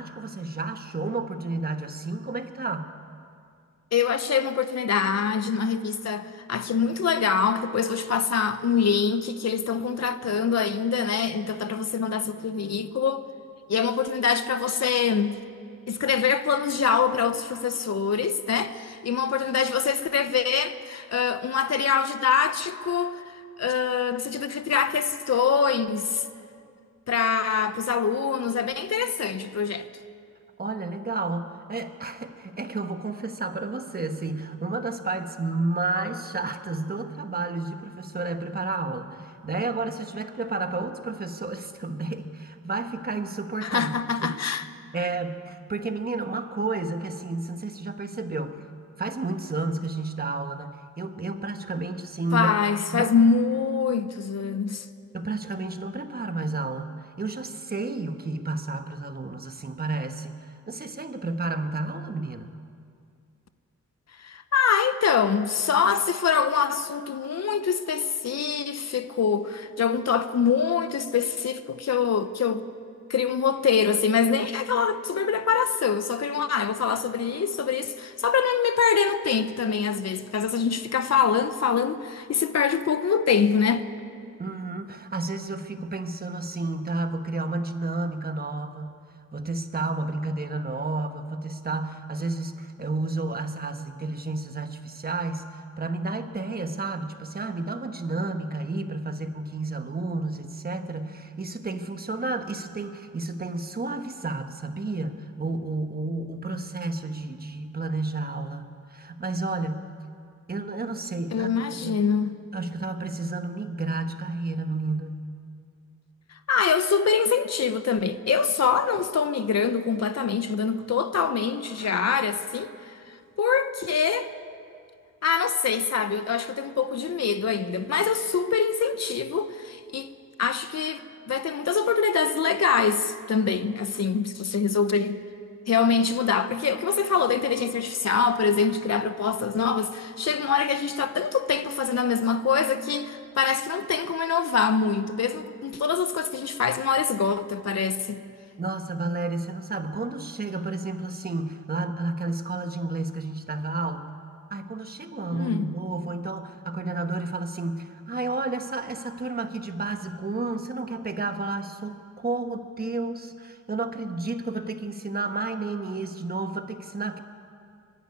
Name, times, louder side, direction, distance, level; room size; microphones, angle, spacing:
voice 1, 0.0-2.9 30.6-43.9 44.2-44.4 44.9-48.6 49.0-52.5 52.9-53.1 55.1-56.9 57.2-62.5 84.4-89.0 89.3-108.6 108.9-109.9 110.5-111.5 111.8-112.0 112.5-115.3 121.8-121.9 148.6-154.0 154.5-167.2, right 3 dB, 30° right, 1.2 m, -31 dB
voice 2, 3.9-13.2 13.7-15.4 15.9-26.2 27.1-29.9 43.6-44.6 52.3-54.9 64.2-72.6 73.1-83.9 111.3-112.4 116.5-122.9 123.4-124.3 125.2-130.1 130.4-135.2 135.7-148.2 155.3-155.7, left 6 dB, 60° left, 0.9 m, -24 dB
24.5 x 11.5 x 9.6 m
wide cardioid pair, 110°, 30 cm